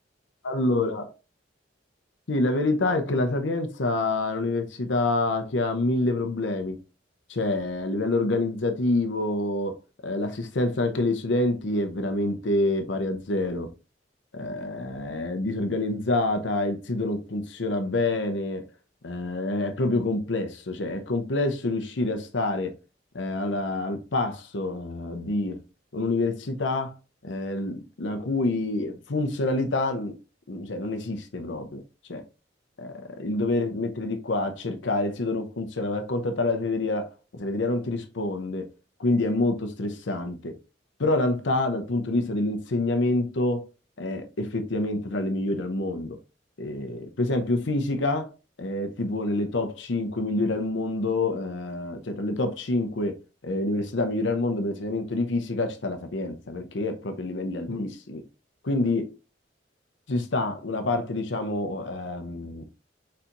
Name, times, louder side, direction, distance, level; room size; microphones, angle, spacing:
voice 1, 0.4-1.1 2.3-6.8 7.3-9.8 10.0-13.7 14.3-18.7 19.0-22.8 23.1-25.6 25.9-27.0 27.2-30.2 30.5-31.8 32.1-32.2 32.8-38.7 39.0-40.6 41.0-43.7 44.0-46.2 46.6-48.3 48.6-53.2 53.4-58.2 58.6-59.1 60.1-62.7, left 2 dB, 85° left, 0.7 m, -27 dB
4.4 x 4.2 x 2.6 m
head